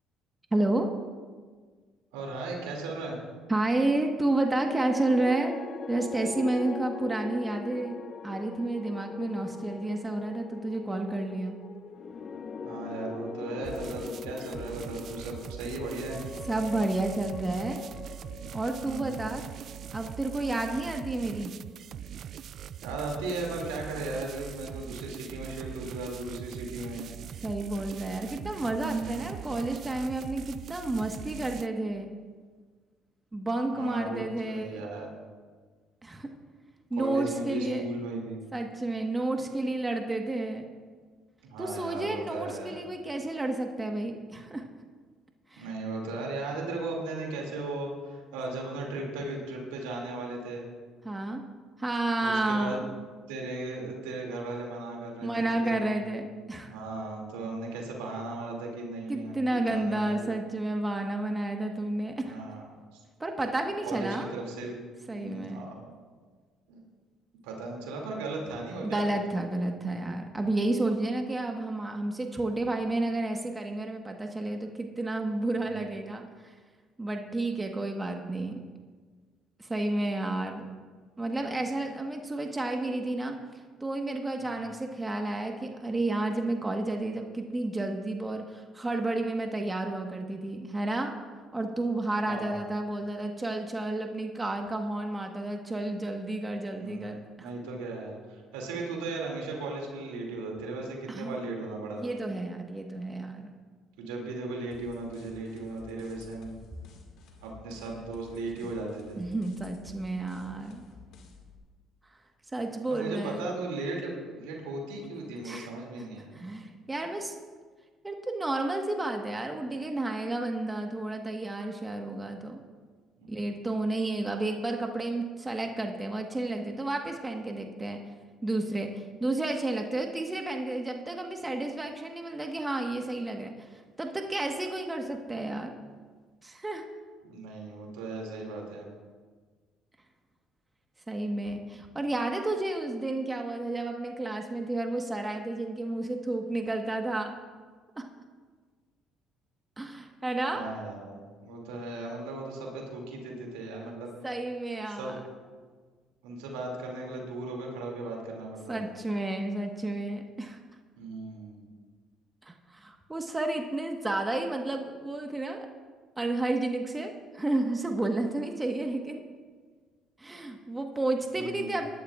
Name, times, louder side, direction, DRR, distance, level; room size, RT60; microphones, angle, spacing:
voice 1, 0.5-0.9 3.5-5.6 5.9-8.0 8.2-11.6 16.5-17.8 18.5-19.4 19.9-21.5 27.4-32.1 33.3-34.8 36.0-36.3 36.9-37.8 38.5-40.6 41.6-44.6 45.5-45.7 51.0-51.4 51.8-52.8 55.2-56.7 59.1-62.4 63.2-64.3 65.1-65.6 68.8-76.5 77.0-78.6 79.6-80.7 81.2-91.1 91.5-97.2 101.1-101.4 102.0-103.5 109.2-110.8 112.5-113.4 115.4-115.7 116.3-117.4 118.0-122.6 123.3-128.0 128.4-128.9 129.2-133.5 134.0-135.8 136.4-136.9 141.1-147.3 148.0-148.1 149.8-150.6 154.2-155.2 158.7-160.6 162.4-165.7 166.2-169.2 170.2-171.9, right 2 dB, 20° right, 3 dB, 1.4 m, -31 dB
voice 2, 2.1-3.2 12.6-16.2 18.8-19.3 22.8-27.1 28.8-29.3 33.7-35.1 36.9-38.4 41.4-42.7 45.6-50.7 52.2-52.8 53.3-55.9 56.7-60.4 62.2-62.7 62.9-63.0 63.8-64.7 65.1-65.8 66.7-66.8 67.4-69.1 75.6-75.8 84.4-84.6 92.3-92.6 96.7-102.1 104.0-106.6 107.4-109.2 112.9-116.4 123.2-123.3 137.2-138.9 150.5-154.1 154.9-155.2 156.2-158.9 161.0-161.7 171.3-171.7, right 2 dB, 90° right, 0 dB, 2.6 m, -37 dB
sound 1, 4.5-20.8, left 5 dB, 50° left, 0.6 m, -41 dB
sound 2, 13.6-31.7, right 9 dB, 60° right, 0.3 m, -42 dB
sound 3, 104.7-111.6, left 4 dB, 75° left, 2.0 m, -53 dB
20.0 x 11.5 x 2.5 m, 1.5 s
supercardioid pair, 70°, 0 cm